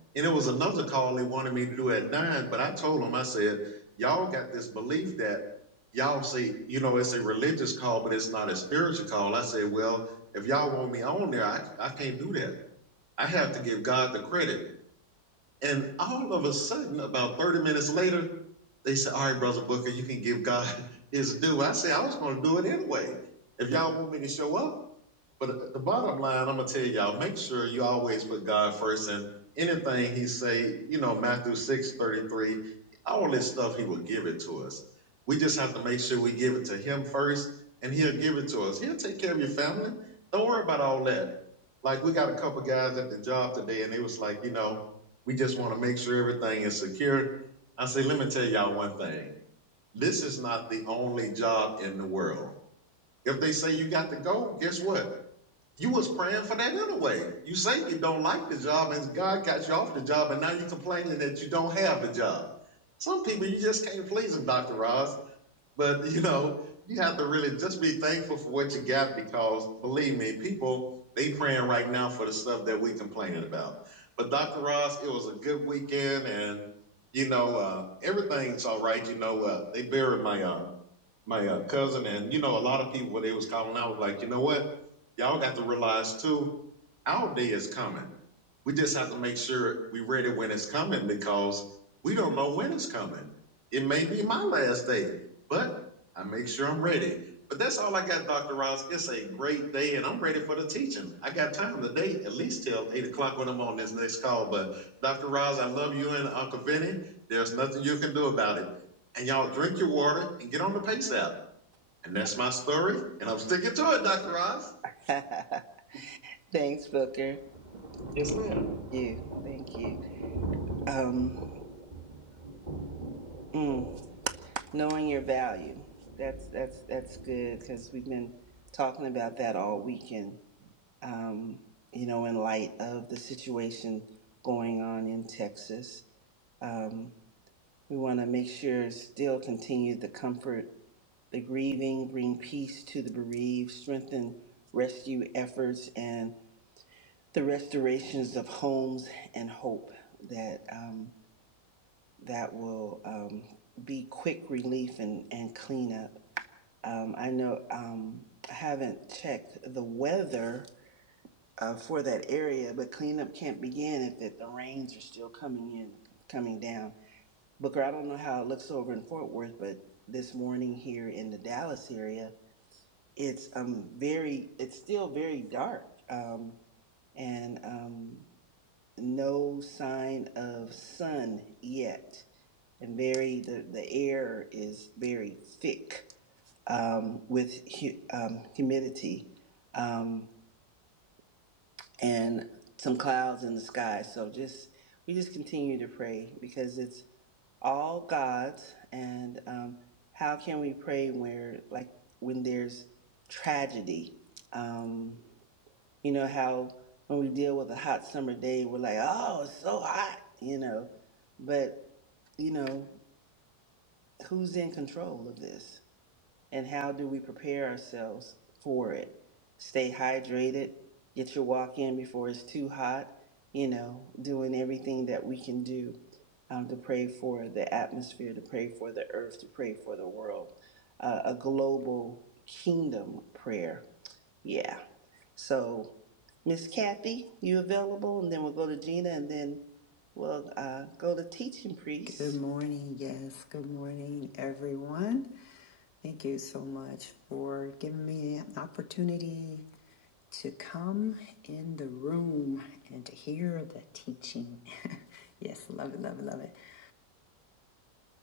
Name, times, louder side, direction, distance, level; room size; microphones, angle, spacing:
voice 1, 0.1-5.4 5.9-10.0 10.3-12.5 13.2-14.6 15.6-18.3 18.8-20.8 21.1-23.2 23.6-24.7 25.4-29.3 29.6-32.7 33.1-34.8 35.3-37.5 37.8-39.9 40.3-41.3 41.8-44.8 45.3-47.2 47.8-49.3 49.9-52.5 53.3-55.1 55.8-62.4 63.0-65.1 65.8-66.5 66.9-70.8 71.2-76.6 77.1-80.7 81.3-84.6 85.2-86.5 87.1-88.1 88.7-91.6 92.0-93.3 93.7-95.1 95.5-95.7 96.2-97.2 97.5-107.0 107.3-108.7 109.1-111.3 112.0-114.7 118.1-118.6, right 2 dB, 75° right, 3.7 m, -29 dB
voice 2, 114.8-115.6 115.9-117.4 118.9-121.7 123.5-125.9 126.2-128.3 128.7-130.7 131.0-131.6 131.9-134.0 134.4-136.0 136.6-137.1 137.9-140.7 141.3-144.4 144.7-146.3 146.9-151.1 152.2-156.1 156.4-156.5 156.8-160.9 161.6-166.0 166.3-167.2 167.6-169.8 170.1-172.3 172.7-172.8 173.2-175.8 176.1-176.5 177.1-178.3 179.0-182.2 182.8-186.0 186.7-189.2 189.7-190.3 191.8-192.5 192.8-197.0 197.6-199.8 200.1-201.9 202.2-202.8 203.3-204.1 204.5-205.3 206.0-206.7 207.1-210.9 211.4-211.7 212.4-212.9 214.2-215.8 216.5-218.3 218.6-219.1 219.6-220.7 221.2-223.1 223.5-226.0 226.5-230.7 231.0-232.2 232.5-234.2 234.4-234.9 235.4-235.9 236.4-239.6 240.2-242.4, right 6 dB, 55° right, 1.4 m, -34 dB
Thunder / Rain, 116.8-128.7, right 2 dB, 25° right, 1.9 m, -39 dB
voice 3, 242.1-245.8 246.0-249.6 250.3-256.9, left 7 dB, 60° left, 1.6 m, -37 dB
27.5 x 13.0 x 7.4 m
omnidirectional pair, 1.9 m